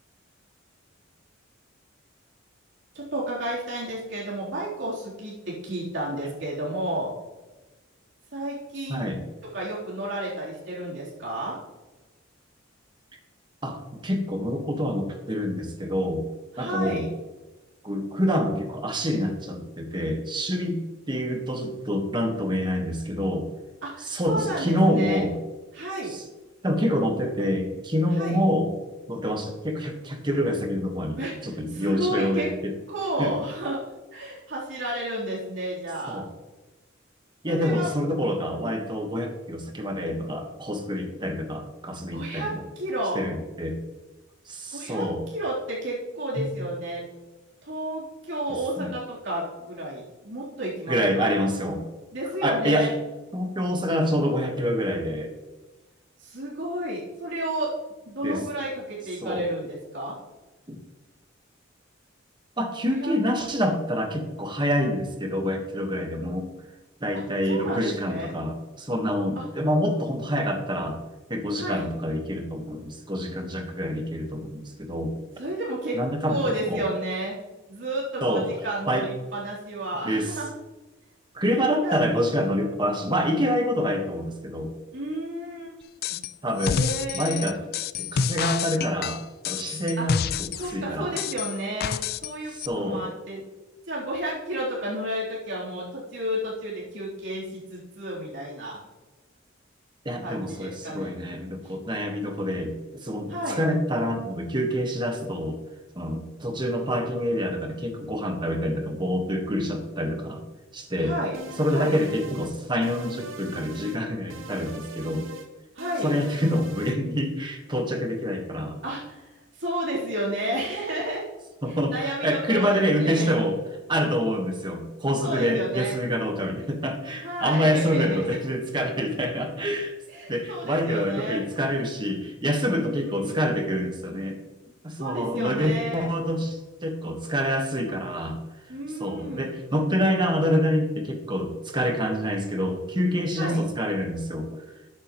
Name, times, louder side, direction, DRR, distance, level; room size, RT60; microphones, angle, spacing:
voice 1, 2.9-7.1 8.3-9.1 9.5-11.6 16.5-17.1 23.8-25.3 25.7-26.1 28.1-28.4 31.2-32.5 32.9-33.8 34.1-36.2 37.4-37.9 38.5-38.7 42.1-43.2 44.7-45.1 45.3-47.0 47.6-51.3 52.1-52.9 56.2-57.7 58.1-60.2 62.8-63.1 67.5-68.3 69.3-69.4 71.6-71.9 75.4-76.0 76.3-77.4 77.7-80.5 81.8-81.9 84.9-85.7 86.1-86.2 86.8-87.4 90.0-90.1 90.6-93.4 93.9-98.8 100.2-101.1 101.6-101.7 103.3-103.6 111.0-111.4 111.7-112.0 115.8-116.1 118.8-119.3 119.6-121.2 121.7-123.3 125.2-126.0 127.2-128.4 130.1-131.4 132.9-133.5 135.0-136.1 138.7-139.6 143.4-143.6, right 1 dB, 65° right, -6 dB, 3.7 m, -31 dB
voice 2, 8.9-9.2 13.6-16.2 16.6-17.1 17.8-20.8 21.1-23.5 24.0-25.3 26.1-26.2 26.6-28.7 29.1-32.7 33.2-33.3 36.1-36.3 37.4-42.6 43.1-43.8 44.5-45.2 46.4-46.5 48.8-48.9 50.9-51.9 52.4-52.9 53.3-55.3 58.2-58.4 59.2-59.5 60.7-60.8 62.6-66.5 67.0-71.0 71.3-75.1 75.9-76.8 78.2-78.5 78.9-79.1 80.0-80.3 81.3-84.7 86.4-86.8 87.1-87.6 88.0-91.2 92.5-93.0 100.0-105.6 105.9-110.4 110.7-111.1 111.6-115.3 116.0-118.8 121.6-123.6 123.9-129.9 130.3-134.4 134.8-138.4 139.0-144.6, equal, 25° right, 4 dB, 1.5 m, -27 dB
sound 1, 86.0-86.3 86.6-90.7 91.2-92.3 92.6-92.7, left 7 dB, 50° left, 0.4 m, -28 dB
sound 2, 111.3-112.5 112.8-114.0 114.3-115.5 115.8-117.0, right 2 dB, 85° right, 1.1 m, -42 dB
12.5 x 9.6 x 3.1 m, 1.1 s
head